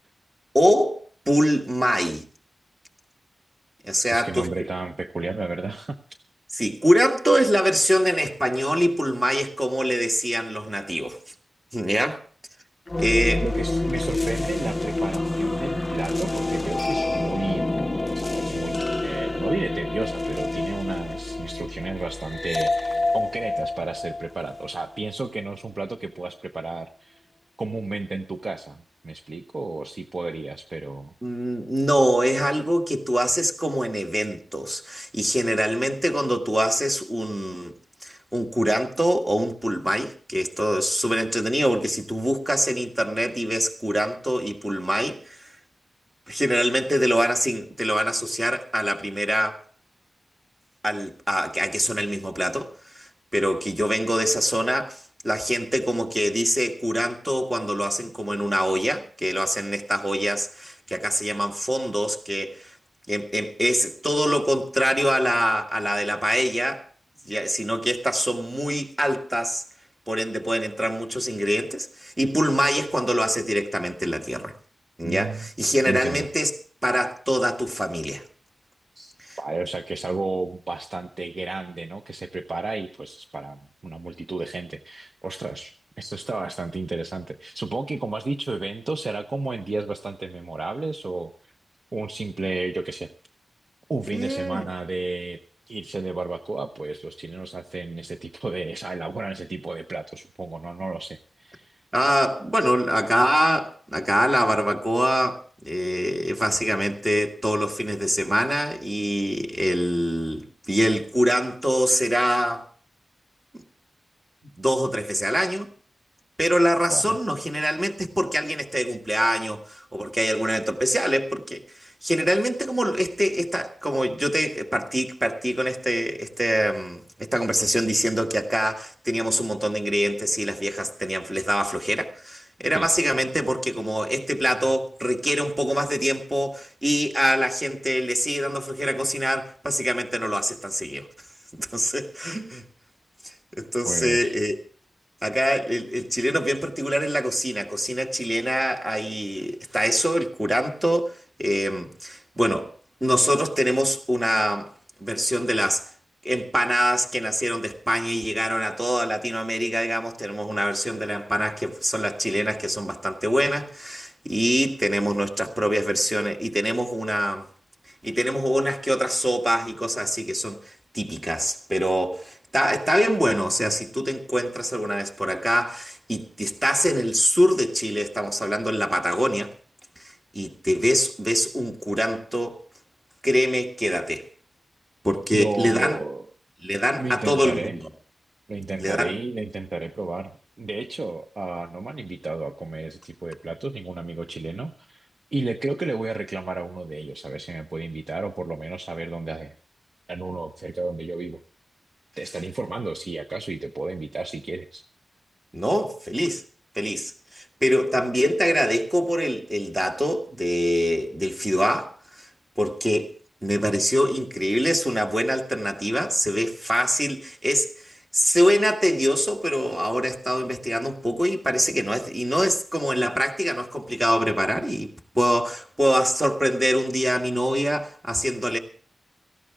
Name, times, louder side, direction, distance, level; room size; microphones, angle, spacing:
voice 1, 0.5-2.2 3.8-4.5 6.5-11.2 11.7-12.2 13.0-13.4 31.2-37.7 38.0-45.5 46.3-49.6 50.8-62.7 63.1-66.8 67.2-69.6 70.1-74.5 75.0-76.5 76.8-78.2 79.2-79.4 94.1-94.6 101.9-112.7 114.6-115.7 116.4-141.1 141.6-142.6 143.2-144.6 145.2-152.7 153.0-154.7 155.0-155.9 156.2-167.5 168.0-179.5 180.3-182.6 183.2-184.3 185.0-186.0 186.6-187.8 188.8-189.1 205.5-206.4 206.7-212.3 212.6-213.1 213.4-224.9 225.1-228.6, equal, 15° right, 1.8 m, -24 dB
voice 2, 4.0-6.0 13.4-17.6 18.1-27.2 27.6-31.1 75.0-75.5 75.9-76.3 79.0-91.3 91.9-93.1 93.9-95.4 95.7-101.8 116.9-117.2 132.7-132.9 143.8-144.3 185.3-186.2 187.0-187.7 188.5-190.3 190.6-199.5 200.1-201.4 202.2-204.8, right 3 dB, 40° right, 0.8 m, -32 dB
sound 1, 12.9-25.0, left 2 dB, 20° left, 0.6 m, -27 dB
17.5 x 14.5 x 3.6 m
wide cardioid pair, 155°, 0 cm